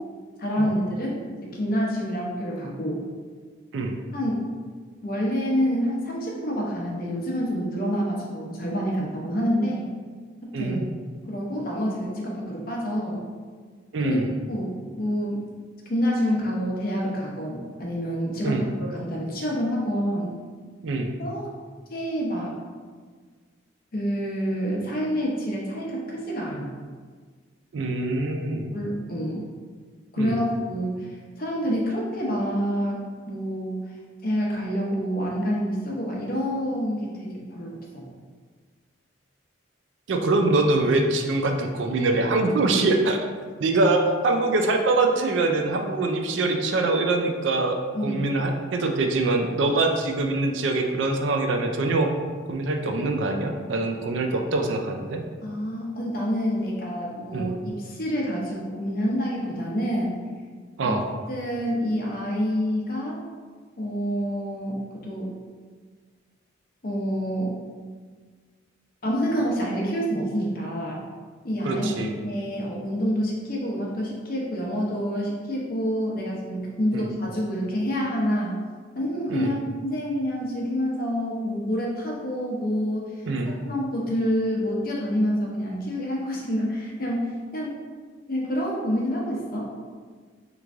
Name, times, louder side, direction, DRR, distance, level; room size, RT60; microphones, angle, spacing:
voice 1, 0.4-3.0 4.1-4.5 5.0-9.9 10.4-10.8 11.2-13.2 14.0-14.2 14.5-14.7 15.0-15.4 15.9-20.3 21.2-21.5 21.9-22.5 23.9-26.7 28.7-29.5 30.1-33.9 34.2-38.1 47.9-48.2 55.4-60.2 60.8-61.0 61.3-63.2 63.8-65.3 66.8-67.6 69.0-71.0 71.4-78.6 79.0-83.2 83.5-87.7 88.3-89.7, equal, 50° left, -3 dB, 0.7 m, -27 dB
voice 2, 13.9-14.3 18.4-18.6 20.8-21.1 27.7-28.7 30.2-30.3 40.1-43.2 43.6-52.1 52.5-55.2 57.3-57.5 60.8-61.0 71.6-72.1 76.9-77.1 79.3-79.5 83.3-83.6, right 2 dB, 70° right, 4 dB, 0.4 m, -24 dB
3.1 x 2.5 x 3.4 m, 1.6 s
head